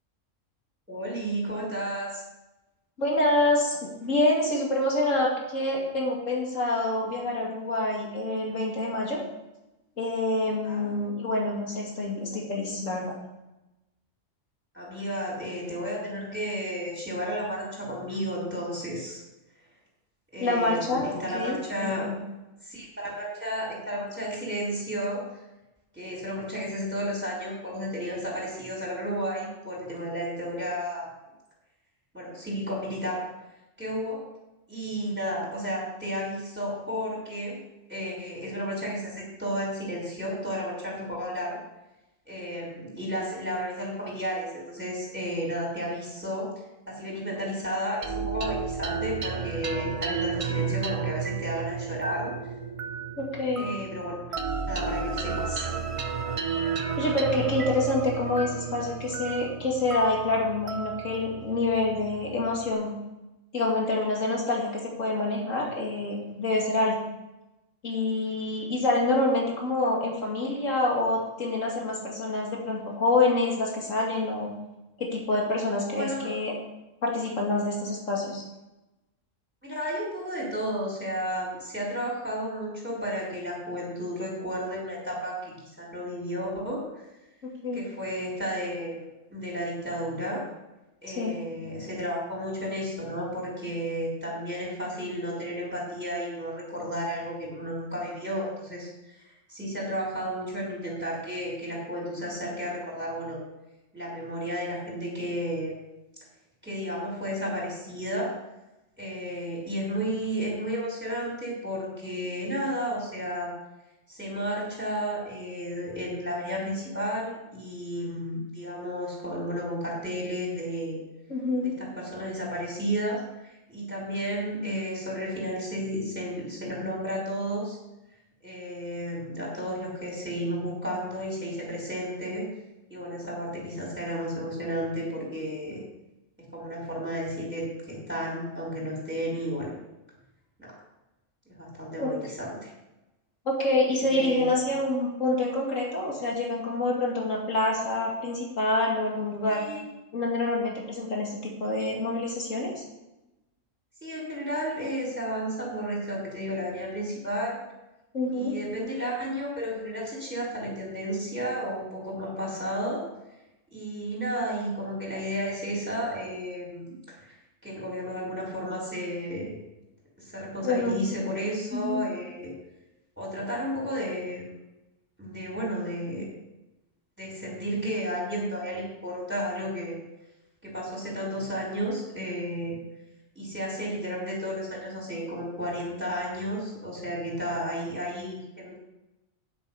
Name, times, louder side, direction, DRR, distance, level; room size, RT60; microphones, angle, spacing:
voice 1, 0.9-2.2 10.6-10.9 14.7-19.2 20.3-22.1 22.6-25.2 25.9-31.1 32.1-33.2 33.8-34.2 34.7-37.6 37.9-41.6 42.3-46.5 46.9-52.3 53.6-54.4 54.7-55.7 75.9-76.3 79.6-87.0 87.7-89.0 89.3-90.4 91.0-99.2 99.5-103.4 103.9-105.7 106.6-108.3 109.0-113.5 114.1-121.0 121.8-127.8 128.4-132.5 132.9-135.8 136.4-139.7 140.6-140.8 141.5-142.7 144.1-144.4 149.5-149.8 154.0-157.6 158.3-163.0 163.7-167.3 167.6-169.5 170.2-172.5 173.2-174.5 175.2-176.3 177.2-180.0 180.6-182.8 183.3-188.8, equal, 10° right, -5 dB, 4.3 m, -32 dB
voice 2, 3.0-9.2 10.0-13.1 20.4-22.1 53.2-53.7 57.0-62.9 63.5-67.0 67.8-74.5 75.0-76.5 77.0-78.4 87.4-87.8 91.2-91.4 121.3-121.7 142.0-142.2 143.5-149.6 150.1-152.8 158.1-158.5 170.6-171.0 171.7-172.0, left 2 dB, 75° left, -2 dB, 2.7 m, -27 dB
sound 1, 48.0-62.7, right 5 dB, 35° right, 0.5 m, -32 dB
9.7 x 7.8 x 5.5 m, 0.98 s
omnidirectional pair, 1.3 m